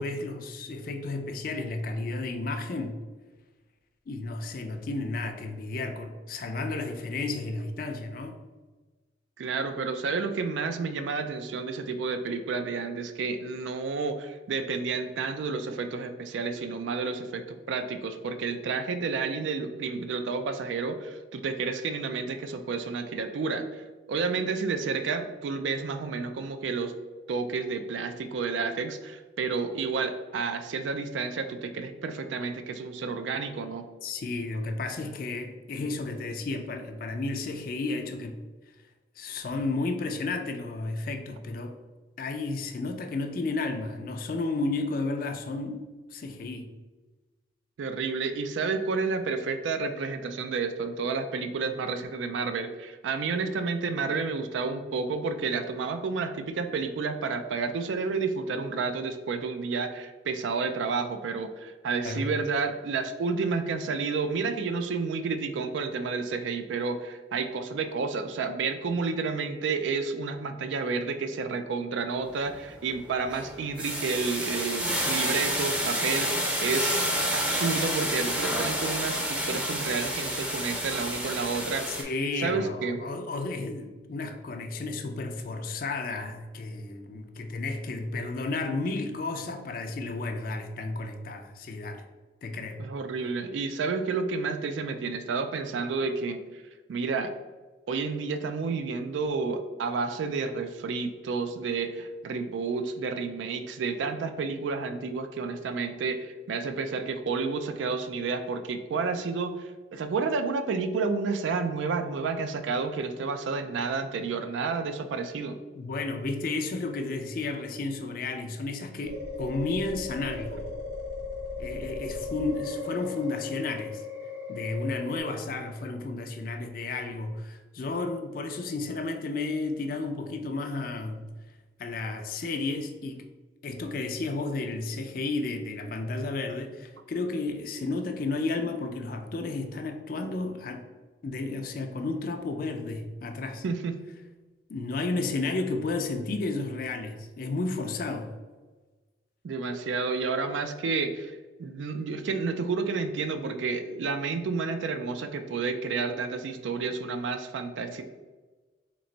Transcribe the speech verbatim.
Pues los efectos especiales, la calidad de imagen, y no sé, no tienen nada que envidiar con, salvando las diferencias y las distancias, ¿no? Claro, pero ¿sabes lo que más me llama la atención de ese tipo de películas de antes? Que no dependían tanto de los efectos especiales, sino más de los efectos prácticos, porque el traje del alien del, prim- del octavo pasajero, tú te crees genuinamente que eso puede ser una criatura. Obviamente, si de cerca tú ves más o menos como que los toques de plástico, de látex, pero igual a cierta distancia tú te crees perfectamente que es un ser orgánico, ¿no? Sí, lo que pasa es que es eso que te decía, para, para mí el C G I ha hecho que son muy impresionantes los efectos, pero ahí se nota que no tienen alma, no son un muñeco de verdad, son C G I. Terrible. ¿Y sabes cuál es la perfecta representación de esto en todas las películas más recientes de Marvel? A mí, honestamente, Marvel me gustaba un poco porque las tomaba como las típicas películas para apagar tu cerebro y disfrutar un rato después de un día pesado de trabajo. Pero, a decir Claro. verdad, las últimas que han salido, mira que yo no soy muy criticón con el tema del C G I, pero hay cosas de cosas. O sea, ver cómo literalmente es una pantalla verde que se recontranota y para más Inri que el, el libreto, el papel, es absurdo porque acaban con unas historias surreales que no se conectan la una con la otra. Sí, o, ¿Sabes qué? o- o de unas conexiones súper forzadas que, que tenés que perdonar mil cosas para decirle, bueno, dale, están conectadas. Sí, dale, te Es creo. horrible. ¿Y sabes qué es lo que más triste me tiene? He estado pensando de que, mira, hoy en día estamos viviendo a base de refritos, de reboots, de remakes, de tantas películas antiguas que honestamente me hace pensar que Hollywood se ha quedado sin ideas porque ¿cuál ha sido? ¿Te acuerdas de alguna película, alguna saga nueva, nueva que han sacado que no esté basada en nada anterior? Nada de eso ha aparecido. Bueno, viste, eso es lo que te decía recién sobre Alien, son esas que comienzan algo, eh, es fun- es- fueron fundacionales de una nueva saga, fueron fundacionales de algo. Yo por eso sinceramente me he tirado un poquito más a, a las series y esto que decías vos del C G I, de, de la pantalla verde, creo que se nota que no hay alma porque los actores están actuando a- de- o sea, con un trapo verde atrás. No hay un escenario que puedan sentir ellos reales, es muy forzado. Demasiado. Y ahora más que, mm, yo es que no te juro que no entiendo porque la mente humana es tan hermosa que puede crear tantas historias, una más fantástica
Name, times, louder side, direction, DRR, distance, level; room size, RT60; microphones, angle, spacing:
voice 1, 0.0-3.0 4.1-8.4 34.0-38.4 39.2-41.8 42.2-45.8 46.1-46.7 62.0-62.3 81.9-92.0 92.4-92.8 115.7-120.7 121.6-124.0 124.5-131.3 131.8-133.3 133.6-140.8 141.2-143.6 144.7-148.3, left 3 dB, 50° left, 6 dB, 0.4 m, -32 dB
voice 2, 9.4-26.9 27.3-33.9 47.8-77.0 77.3-82.0 82.4-83.0 92.8-96.4 96.9-97.3 97.9-115.6 143.6-144.0 149.4-151.3 151.6-158.0, right 4 dB, 85° right, 8 dB, 0.3 m, -30 dB
sound 1, 72.3-72.6 73.0-82.0, equal, 5° right, 0.5 m, -29 dB
sound 2, 119.1-125.2, left 4 dB, 60° right, 1.4 m, -36 dB
3.3 x 3.0 x 3.8 m, 1.3 s
head